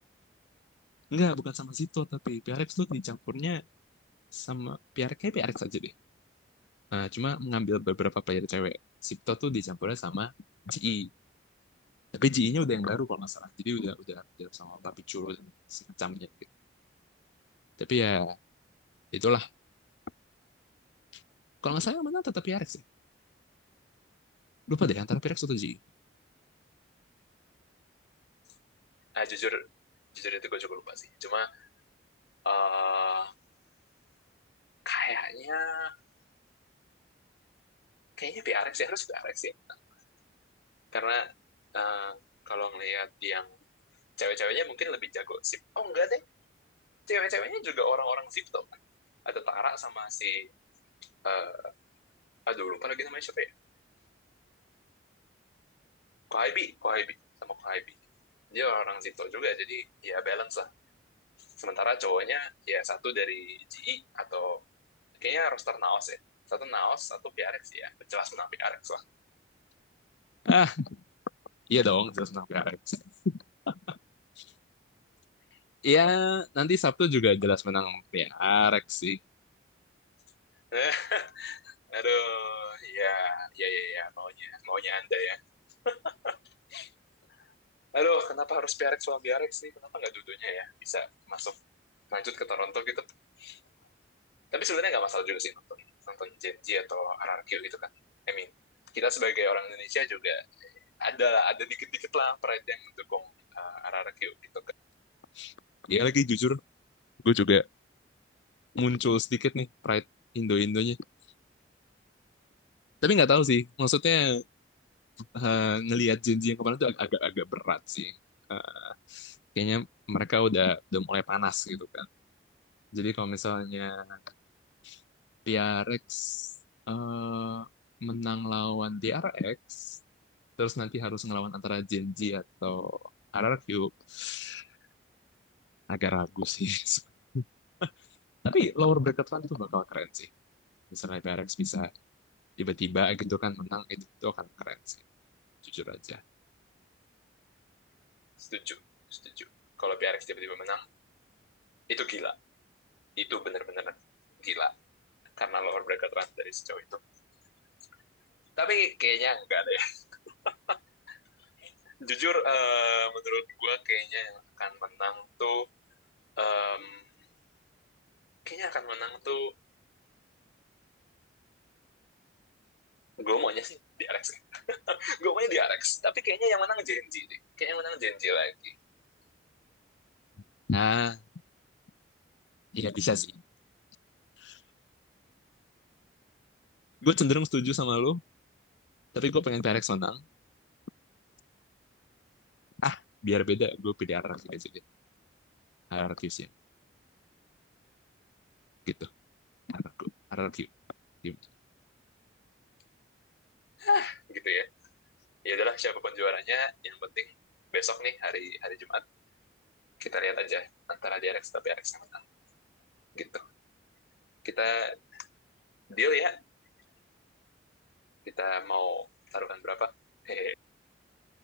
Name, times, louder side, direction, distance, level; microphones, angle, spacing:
voice 1, 1.1-3.6 4.3-5.9 6.9-8.8 9.0-10.3 10.7-11.1 12.1-15.4 15.7-16.3 17.8-18.4 19.1-19.5 21.6-22.8 24.7-25.8 70.4-70.9 71.7-73.0 73.7-74.0 74.4-74.5 75.8-79.2 105.4-105.5 105.9-106.6 107.2-107.7 108.7-110.0 110.3-111.0 113.0-114.4 115.3-118.2 118.5-122.1 122.9-124.2 124.8-125.0 125.5-126.5 126.9-127.7 128.0-130.0 130.6-133.0 133.3-134.7 135.9-137.0 137.3-137.4 137.8-137.9 138.4-140.3 140.9-141.9 142.6-145.0 145.6-146.2 180.7-181.2 182.7-183.3 184.4-184.6 187.0-188.2 189.1-190.2 192.8-194.7 195.9-196.5 199.0-199.1 199.7-200.7 201.2-201.4, left 5 dB, 90° left, 0.6 m, -29 dB
voice 2, 29.1-29.7 30.2-31.6 32.4-33.3 34.9-36.0 38.2-39.5 40.9-41.3 41.7-42.2 42.5-43.6 44.2-46.2 47.1-48.6 49.3-50.5 51.2-51.7 52.5-53.5 56.3-57.1 57.4-57.8 58.5-60.7 61.6-64.6 65.2-66.2 66.5-69.0 80.7-85.4 85.8-86.4 86.7-86.9 87.9-91.5 92.1-93.0 93.4-93.6 94.5-95.5 96.1-97.8 98.3-98.5 98.9-100.7 101.0-104.3 148.4-148.8 149.1-149.4 149.8-150.9 151.9-152.4 153.2-153.9 154.4-154.7 155.4-157.0 158.6-160.0 160.4-160.8 161.1-161.2 161.6-161.7 162.0-165.7 166.4-167.0 168.5-169.5 173.2-178.7 203.8-204.7 205.4-207.3 207.7-209.0 210.0-212.2 213.2-213.5 214.4-215.3 215.9-216.4 218.4-219.9 220.3-220.5, left 5 dB, 65° left, 0.9 m, -31 dB
head